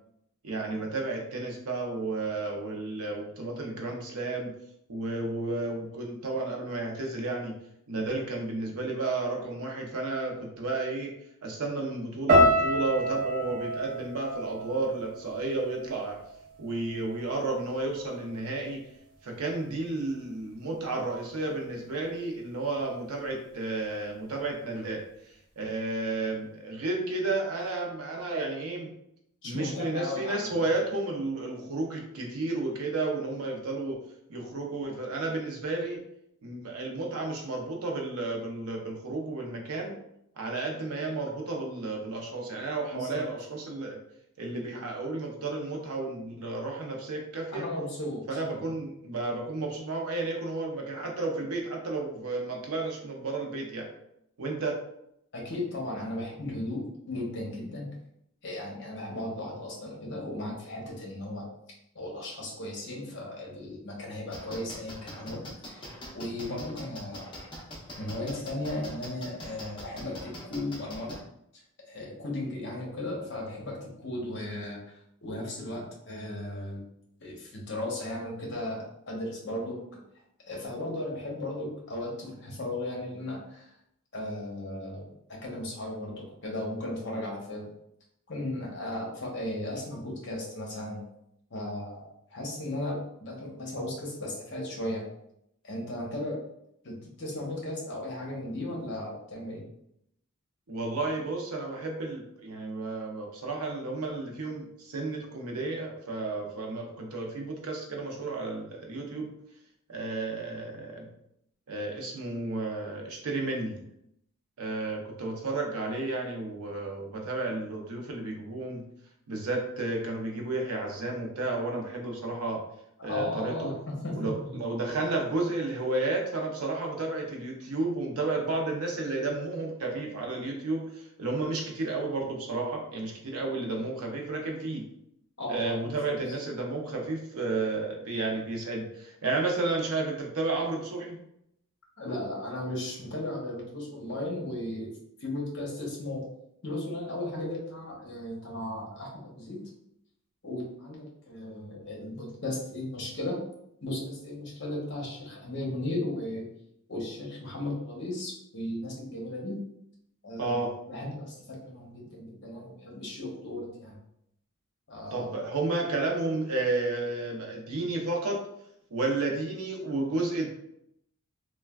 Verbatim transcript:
يعني بتابع التنس بقى و- وال- وبطولات الجراند سلام و- و- وكنت طبعا قبل ما يعتزل يعني نادال كان بالنسبة لي بقى رقم واحد. فأنا كنت بقى إيه، أستنى من بطولة لبطولة وأتابعه وهو بيتقدم بقى في الأدوار الإقصائية ويطلع وي- ويقرب إن هو يوصل للنهائي. فكان دي المتعة الرئيسية بالنسبة لي، اللي هو متابعة آه، متابعة نادال. آه، غير كده أنا أنا يعني إيه، مش مش من مهتم الناس، قوي في ناس يعني. هواياتهم ال- الخروج الكتير وكده، وان هم يفضلوا يخرجوا ويف... انا بالنسبه لي م- المتعه مش مربوطه بال... بال... بالخروج وبالمكان، على قد ما هي مربوطه بال... بالاشخاص. يعني انا لو حواليا بالظبط. الاشخاص اللي, اللي بيحققوا لي مقدار المتعه والراحه النفسيه انا الكافيه، فانا مبسوط. بكون ب... بكون مبسوط معاهم ايا يكن هو المكان، حتى لو في البيت، حتى لو في- ما طلعناش من بره البيت يعني. وانت؟ اكيد طبعا انا بحب الهدوء جدا جدا. يعني انا بحب اقعد لوحدي اصلا وكده، ومعاك في حته ان هو لو الاشخاص كويسين فالمكان هيبقى كويس ايا كان هو. وبرضو كان من هواياتي تانية ان انا آه، بحب اكتب كود برمجه، آه، كودينج يعني وكده. فبحب اكتب كود و... ونفس الوقت آه، في الدراسه يعني وكده بدرس برضو. فبرضو انا بحب برضو اوقات فراغ يعني ان انا آه، اكلم اصحابي برضو كده، وممكن اتفرج على فيلم، ممكن أتف... إيه، اسمع بودكاست مثلا. فحاسس ان انا بت- بسمع بودكاست بستفاد شويه. انت متابع بت- بتسمع بودكاست او اي حاجه من دي ولا بتعمل ايه؟ والله بص، انا بحب ال... يعني ب- بصراحه اللي هم اللي فيهم سنه كوميديه. ف... فما كنت في بودكاست كده مشهور على ال- اليوتيوب، آه... آه... اسمه آه... اشتري مني. آه... كنت بتفرج عليه يعني و... وبتابع الضيوف اللي بيجيبوهم، بالذات آه، كانوا بيجيبوا يحيى عزام وبتاع، وانا بحب بصراحه آه... طريقته. اه. ولو لو دخلنا في جزء الهوايات، فانا بصراحه متابعه اليوتيوب ومتابعه بعض الناس اللي دمهم خفيف على اليوتيوب، اللي هم مش كتير قوي برضو بصراحه، يعني مش كتير قوي اللي دمهم خفيف، لكن في آه، اه متابعه الناس اللي دمهم خفيف آه، بي- يعني بيسعدني. يعني مثلا انا مش عارف انت بتتابع عمرو دسوحي؟ لا لا انا مش متابع غير دروس اونلاين، وفي بودكاست اسمه دروس اونلاين. اول حاجه دي بتاع آه، تبع احمد ابو زيد. وعندك آه، البودكاست ايه المشكله. بودكاست ايه المشكله ده بتاع الشيخ امير منير و... والشيخ محمد الغليظ والناس الجميله دي. أه اه. بحب استفاد منهم جدا جدا يعني، بحب الشيوخ دولت يعني. طب أه هما كلامهم آه، ديني فقط، ولا ديني وجزء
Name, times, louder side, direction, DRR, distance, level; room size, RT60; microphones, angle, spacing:
voice 1, 0.4-4.5 4.9-7.5 7.9-11.1 11.4-16.2 16.6-18.8 19.2-25.0 25.6-28.9 29.4-34.0 34.3-36.0 36.4-39.9 40.4-44.0 44.4-47.7 48.3-53.9 54.4-54.7 100.7-109.3 109.9-111.1 111.7-113.8 114.6-118.8 119.3-122.6 123.0-123.7 124.1-134.9 135.5-141.2 160.4-160.7 165.1-168.4 168.9-170.5, right 2 dB, 80° right, 1 dB, 0.6 m, -32 dB
sound 1, 12.3-16.5 16.8-17.5 18.1-18.4, equal, 40° right, 0.6 m, -27 dB
voice 2, 29.4-30.6 42.9-43.2 47.5-48.6 55.3-57.9 58.4-61.5 61.9-65.9 66.1-67.3 68.0-71.2 71.9-76.8 77.2-80.0 80.5-83.7 84.1-87.7 88.3-91.0 91.5-95.0 95.6-96.4 96.8-99.7 123.1-124.2 124.4-124.6 135.4-136.2 142.0-144.9 145.2-146.2 146.6-149.6 150.4-153.4 153.8-156.5 156.9-159.6 160.2-160.6 160.9-164.0 164.9-165.3, left 1 dB, 55° left, -2 dB, 0.8 m, -36 dB
sound 2, 64.3-71.2, equal, 20° left, 0.5 m, -42 dB
3.2 x 2.2 x 2.3 m, 0.76 s
head